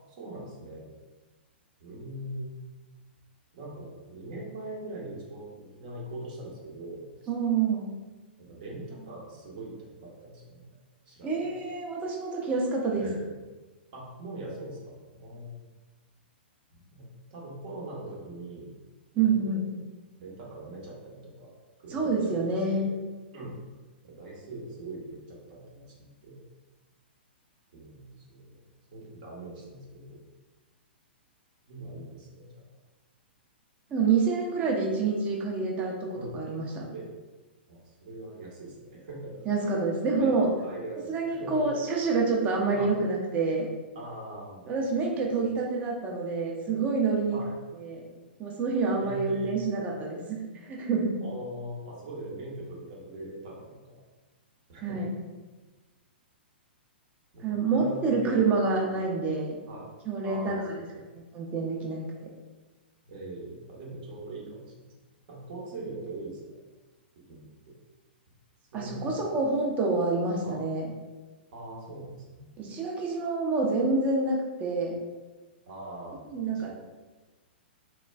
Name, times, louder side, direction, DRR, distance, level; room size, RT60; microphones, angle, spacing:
voice 1, 0.2-0.9 1.8-2.5 3.5-7.1 8.5-9.7 10.0-10.7 11.1-11.7 12.9-13.3 13.9-15.7 16.7-17.0 17.3-18.7 19.2-19.6 20.2-21.5 21.8-23.0 23.3-23.6 24.0-26.4 27.7-28.5 28.9-30.2 31.7-32.6 36.1-36.4 36.9-37.0 37.7-39.5 40.1-41.6 42.7-42.9 43.9-44.7 45.4-45.5 47.3-47.5 49.0-49.6 51.2-54.0 54.7-55.0 57.3-58.6 59.6-59.9 60.2-60.6 60.9-61.0 63.0-64.9 65.3-66.6 67.3-67.5 68.7-69.3 70.4-70.6 71.5-72.6 75.7-76.6, right 2 dB, 50° right, -3 dB, 0.9 m, -41 dB
voice 2, 7.3-7.9 11.2-13.1 19.1-19.7 21.9-22.9 33.9-36.8 39.5-40.5 41.1-43.7 44.7-47.4 47.8-48.1 48.4-51.2 54.8-55.1 57.4-59.5 60.1-60.7 61.3-62.0 68.7-70.9 72.6-74.9 76.3-76.7, right 4 dB, 25° right, -2 dB, 0.6 m, -27 dB
3.2 x 2.3 x 2.2 m, 1.2 s
figure-of-eight pair, 115°, 6 cm